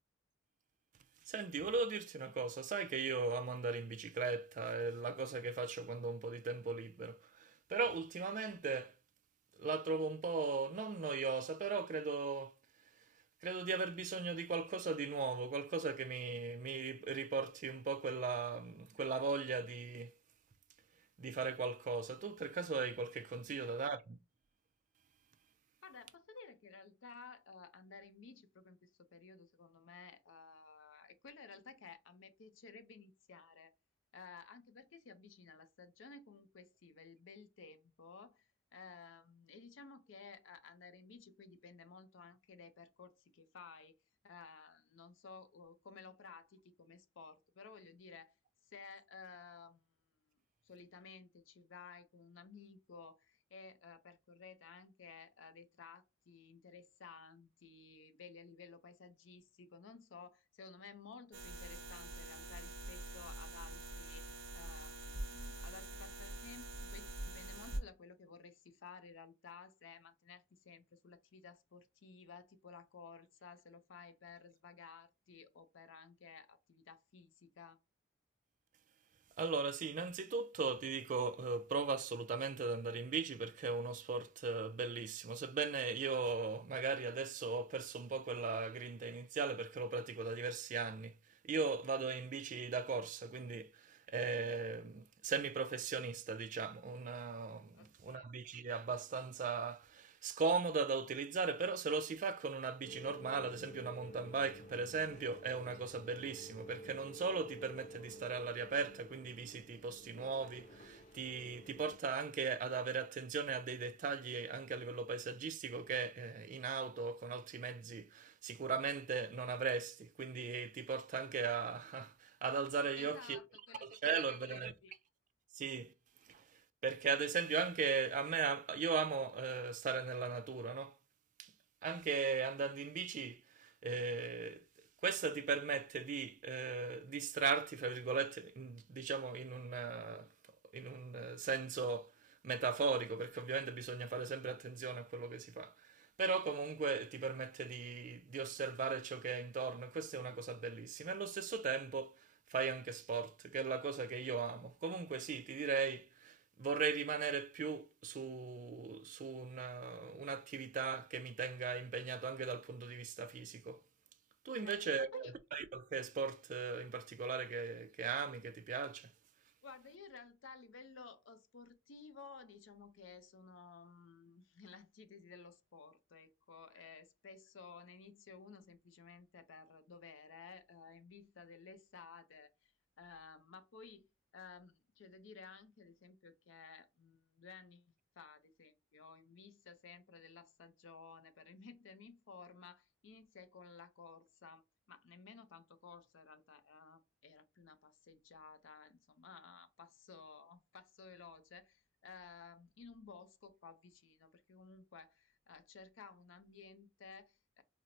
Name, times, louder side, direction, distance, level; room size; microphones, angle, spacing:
voice 1, 1.3-8.9 9.6-12.5 13.4-20.1 21.2-24.2 79.4-91.1 91.4-123.4 123.8-124.7 125.5-125.9 126.3-126.4 126.8-130.9 131.4-131.5 131.8-134.6 135.0-140.3 140.7-142.1 142.4-152.2 152.5-163.8 164.5-169.1, right 5 dB, 40° right, 0.3 m, -38 dB
voice 2, 25.8-33.7 34.1-38.5 38.7-44.0 44.2-48.3 48.7-49.8 50.3-50.4 50.6-64.3 64.5-77.8 97.7-98.3 123.0-124.9 164.6-165.3 169.6-182.7 183.0-184.0 184.3-194.6 194.9-207.6, left 5 dB, 80° left, 0.5 m, -55 dB
sound 1, 61.3-67.8, right 1 dB, 60° right, 0.9 m, -45 dB
sound 2, 102.8-112.0, right 1 dB, 35° left, 0.8 m, -53 dB
4.2 x 2.0 x 2.5 m
head